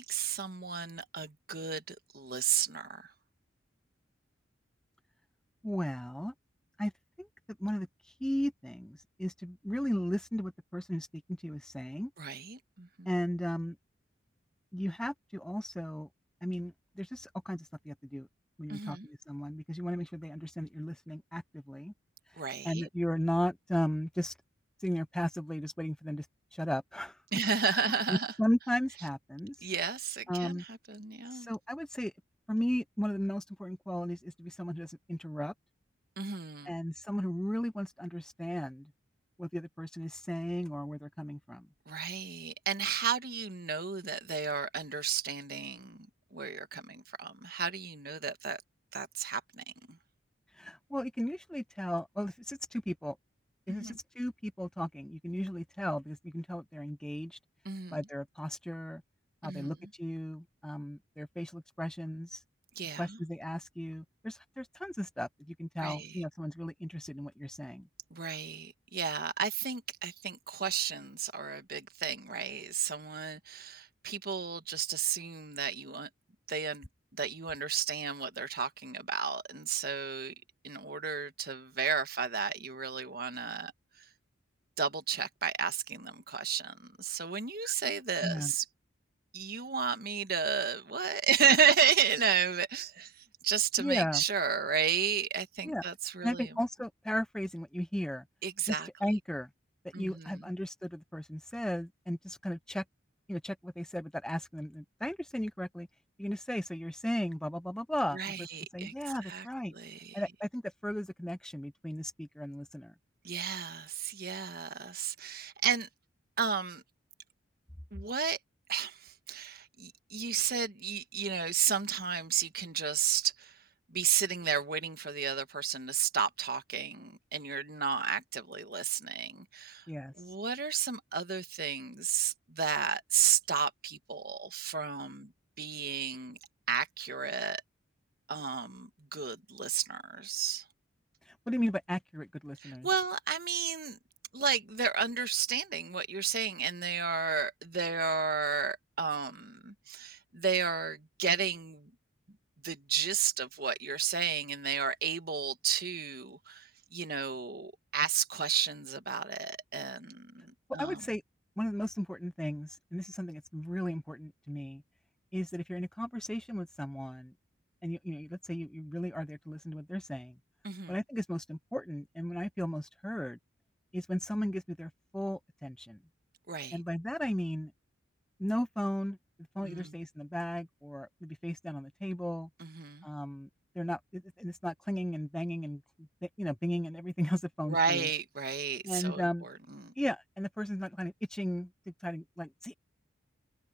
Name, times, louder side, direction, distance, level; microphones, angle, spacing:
voice 1, 0.0-3.1 12.2-13.1 18.7-19.1 22.4-22.9 27.3-28.3 29.6-30.6 30.9-31.5 36.2-36.7 41.9-46.1 46.3-48.6 48.9-50.0 53.7-54.0 57.6-58.0 59.4-59.7 62.8-63.0 65.8-66.2 68.1-76.1 76.5-76.9 77.2-80.3 80.6-83.7 84.8-88.6 89.3-93.1 93.4-96.5 98.4-98.9 99.9-100.4 108.1-108.9 109.2-109.4 109.7-110.1 113.2-115.9 116.4-116.8 117.9-118.4 118.7-123.5 123.9-129.8 130.2-135.3 135.6-136.4 136.7-137.6 138.3-140.6 142.6-144.0 144.3-151.9 152.6-161.0 170.6-171.0 176.5-176.8 179.6-179.9 182.6-183.1 187.7-189.2 189.8-189.9, right 7 dB, 50° right, 1.4 m, -32 dB
voice 2, 5.6-6.3 6.8-6.9 7.2-7.3 7.6-12.1 13.1-13.8 14.7-16.1 16.4-18.3 18.6-21.9 22.3-24.3 24.8-26.3 26.5-27.2 27.7-27.8 28.1-29.7 30.3-30.6 31.3-32.1 32.5-35.5 36.6-38.9 39.4-41.7 50.5-53.2 53.7-57.4 57.9-59.0 59.4-62.4 63.0-67.9 87.6-87.7 88.2-88.5 93.8-94.2 95.6-95.8 96.2-98.3 98.7-99.5 99.8-102.8 103.3-105.9 106.2-108.5 108.7-109.7 110.1-112.9 129.9-130.1 141.2-142.9 160.8-161.2 161.6-164.8 165.3-167.3 167.8-170.3 170.9-173.4 173.9-176.0 176.7-177.7 178.4-179.2 179.6-182.5 183.0-183.5 183.8-188.1 188.8-189.5 190.0-192.7, equal, 5° left, 0.4 m, -36 dB
head